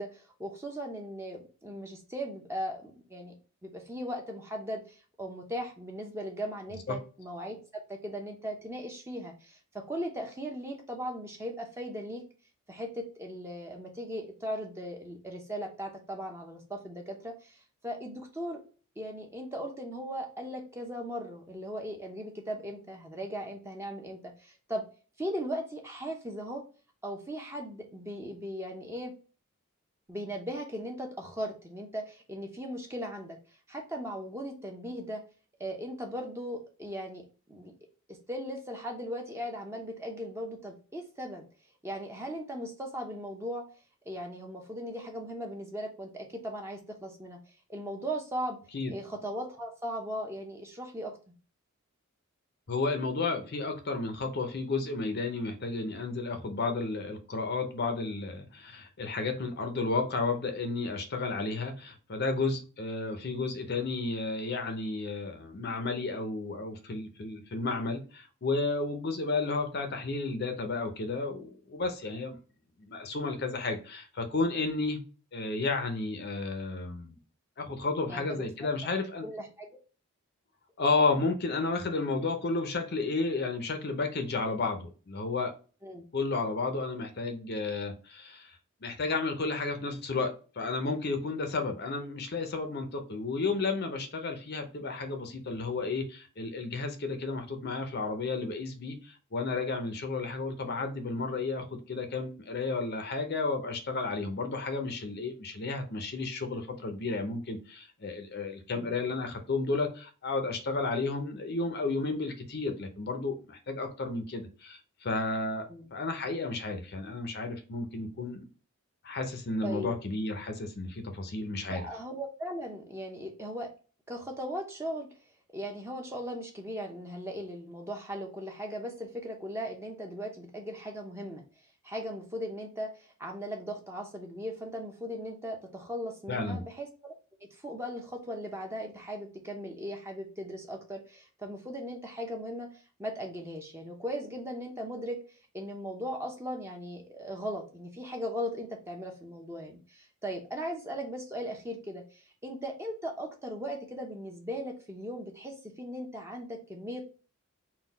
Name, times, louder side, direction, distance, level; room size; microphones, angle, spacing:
voice 1, 0.0-3.3 3.6-12.2 12.7-18.6 19.0-24.9 25.2-26.6 27.0-29.1 30.1-33.4 33.7-35.2 35.6-37.7 38.1-41.4 41.8-43.7 44.1-47.4 47.7-48.6 48.9-51.1 78.1-78.4 79.2-79.7 85.8-86.0 108.7-108.9 115.7-115.9 119.6-120.0 121.7-123.7 124.1-125.1 125.5-131.4 131.8-137.1 137.5-142.7 143.0-145.2 145.5-157.0, equal, 10° right, 0.7 m, -38 dB
voice 2, 52.7-72.4 72.8-75.0 75.3-77.2 77.6-79.3 80.8-85.5 86.1-90.3 90.6-115.6 115.9-118.4 119.0-121.8 136.3-136.6, left 3 dB, 45° left, 0.6 m, -32 dB
4.0 x 2.3 x 4.0 m
head